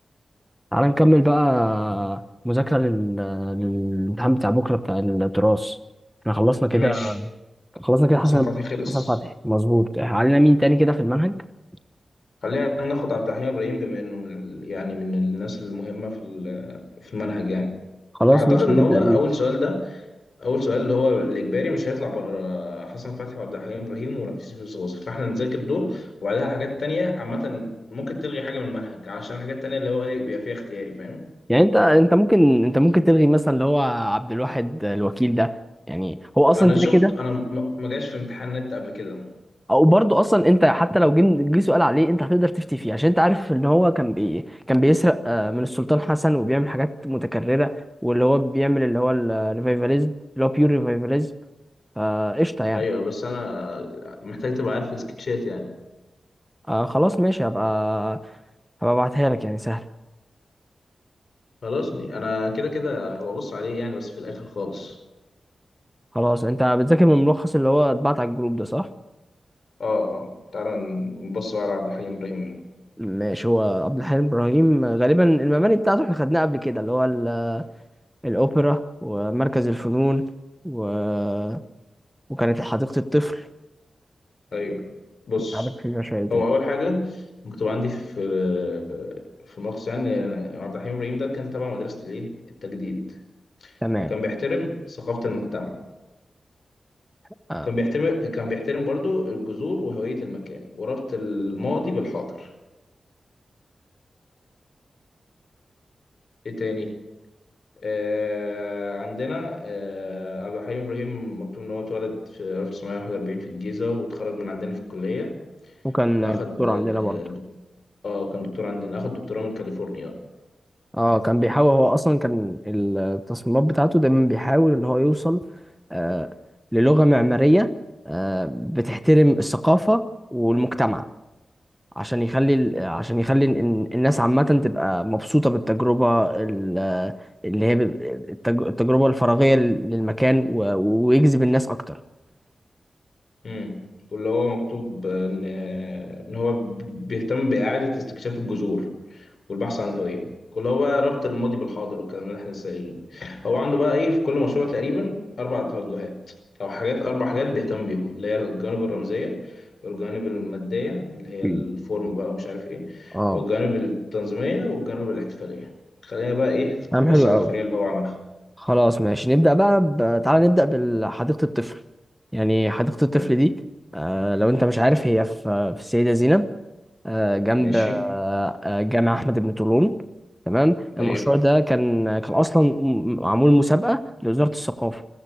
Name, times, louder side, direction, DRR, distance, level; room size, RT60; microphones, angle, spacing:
voice 1, 0.7-5.8 6.2-7.2 7.7-8.5 8.9-9.2 9.4-11.4 18.2-19.2 31.5-35.5 35.9-37.1 39.7-47.8 48.0-51.3 52.0-52.8 56.7-58.2 58.8-59.8 66.1-68.9 73.0-77.7 78.2-80.2 80.6-81.6 82.3-83.4 85.5-86.4 93.8-94.1 97.5-97.7 115.8-117.2 121.0-125.4 125.9-126.3 126.7-127.7 128.1-130.1 130.3-131.0 132.0-137.1 137.4-142.0 161.4-161.7 163.1-163.4 166.9-167.5 168.6-171.8 172.3-173.5 173.9-176.5 177.0-179.9 180.5-185.1, equal, ahead, 10 dB, 1.0 m, -20 dB
voice 2, 6.7-7.2 8.2-9.2 12.4-17.7 18.3-20.0 20.4-31.2 36.6-39.3 52.7-55.7 61.6-65.0 69.8-72.6 84.5-84.8 85.3-85.7 86.3-92.3 92.6-93.0 93.6-93.7 94.0-95.8 97.6-102.5 106.4-106.9 107.8-115.3 116.2-117.4 118.0-120.2 143.4-143.8 144.1-156.2 156.6-165.7 166.0-168.1 173.1-173.3 177.6-178.0 181.0-181.3, left 2 dB, 70° left, 6 dB, 5.0 m, -27 dB
29.0 x 14.0 x 6.5 m, 1.0 s
cardioid pair, 65°, 0 cm